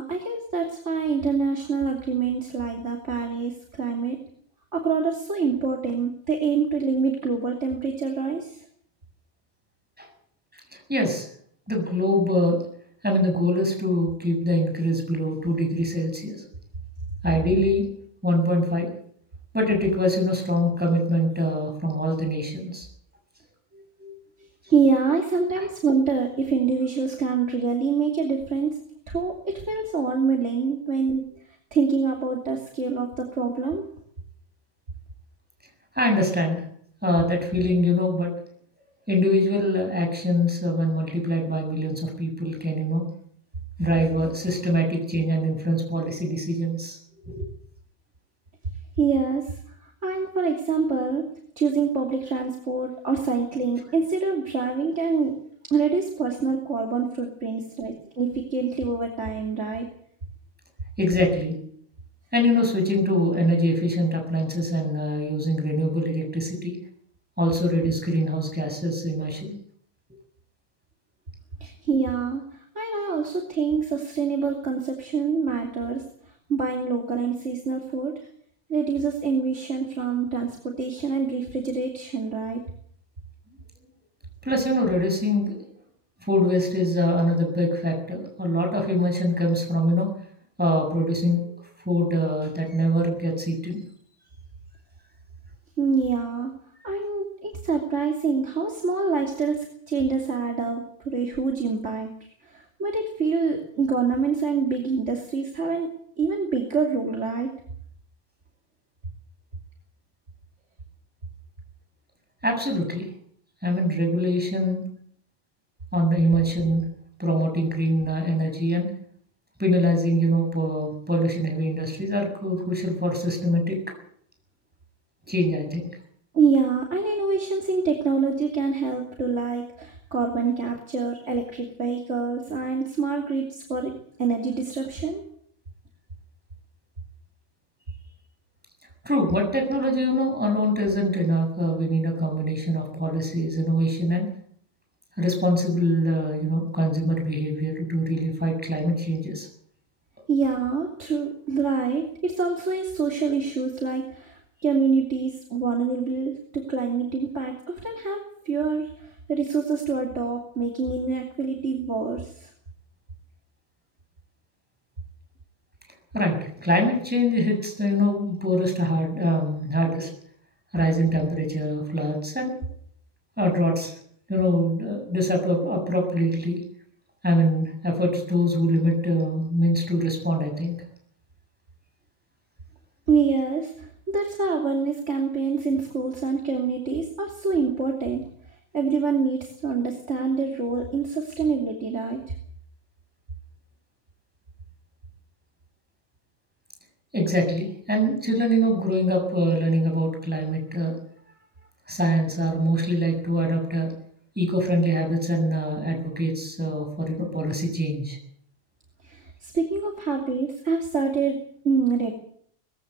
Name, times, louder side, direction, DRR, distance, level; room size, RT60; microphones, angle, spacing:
voice 1, 0.0-4.2 4.7-8.7 23.7-23.8 24.7-28.8 29.1-31.2 31.7-33.9 49.0-51.2 51.6-55.4 55.7-59.9 71.6-72.4 72.8-76.0 76.5-78.1 78.7-82.6 95.8-96.5 96.8-102.1 102.4-105.9 106.2-107.5 126.3-135.2 150.3-162.5 183.1-188.3 188.7-192.2 209.0-212.1, right 5 dB, 90° right, 2 dB, 3.3 m, -26 dB
voice 2, 10.7-11.3 11.7-12.6 13.0-16.4 17.2-17.9 18.2-18.9 19.5-22.9 24.0-24.1 24.6-24.7 25.6-25.7 36.0-36.6 37.0-38.3 39.1-43.0 43.8-47.0 47.3-47.4 61.0-61.6 62.3-66.8 67.4-69.6 84.4-85.6 86.2-90.1 90.6-91.5 91.9-93.8 112.4-113.1 113.6-114.8 115.9-116.8 117.2-118.9 119.6-123.8 125.3-125.9 139.0-144.3 145.2-149.5 166.1-170.1 170.7-172.5 173.4-173.9 174.3-176.6 177.2-180.7 197.1-200.9 201.9-203.9 204.4-208.2, equal, 10° right, 3 dB, 7.4 m, -24 dB
20.0 x 17.0 x 8.1 m, 0.63 s
omnidirectional pair, 1.2 m